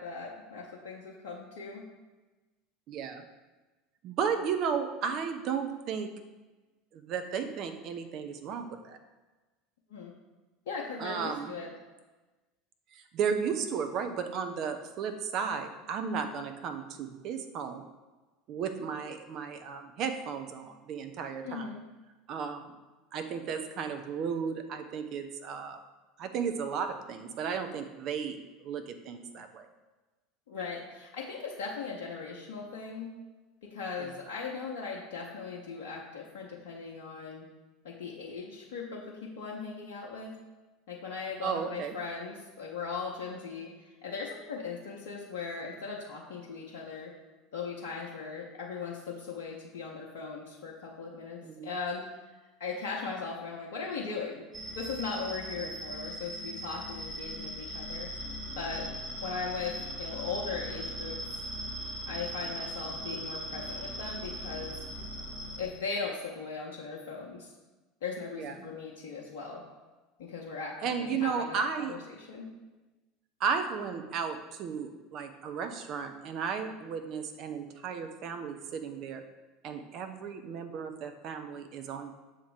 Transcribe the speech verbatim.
that after things have come to. Yeah. But you know, I don't think that they think anything is wrong with that. Mm. Yeah, because they're used to Um, it. they're used to it, right? But on the flip side, I'm not gonna come to his home with my my um, headphones on the entire time. Mm. Um, I think that's kind of rude. I think it's uh, I think it's a lot of things, but I don't think they look at things that way. Right. I think it's definitely a generational thing because Mm. I know that I definitely do act different depending on like the age group of the people I'm hanging out with. Like when I go out Oh, with my okay. friends, like we're all Gen Z, and there's certain instances where instead of talking to each other, there'll be times where everyone slips away to be on their phones for a couple of minutes. Hmm. And I catch myself and I'm like, what are we doing? This is not what we're here for. We're supposed to be talking, engaging with each other. But when I'm with, you know, older age groups, I find myself being more present with them because if they don't slip away onto their phones, there's no reason Yeah. for me to as well because we're And actively you know, having that I conversation. I went out to like a restaurant and I witnessed an entire family sitting there, and every member of that family is on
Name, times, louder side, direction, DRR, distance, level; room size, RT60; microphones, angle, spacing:
voice 1, 0.0-1.8 9.9-10.1 10.7-11.7 21.4-21.8 30.5-33.1 33.7-37.5 37.8-40.3 40.9-47.1 47.5-52.0 52.6-54.4 54.7-58.1 58.5-58.9 59.2-61.4 62.1-64.8 65.6-67.5 68.0-69.6 70.2-72.5, left 5 dB, 65° left, -3 dB, 0.8 m, -38 dB
voice 2, 2.9-3.2 4.0-6.1 6.9-9.0 11.0-11.5 12.9-17.8 18.5-21.7 22.3-22.7 23.1-25.8 26.2-29.7 34.0-34.1 41.4-41.9 51.4-51.7 55.6-55.8 68.4-68.6 70.8-72.0 73.4-79.2 79.6-82.1, right 6 dB, 45° right, 7 dB, 0.5 m, -34 dB
sound 1, 54.5-65.6, equal, 25° right, 1.7 m, -39 dB
7.1 x 2.9 x 4.8 m, 1.2 s
figure-of-eight pair, 75°, 0 cm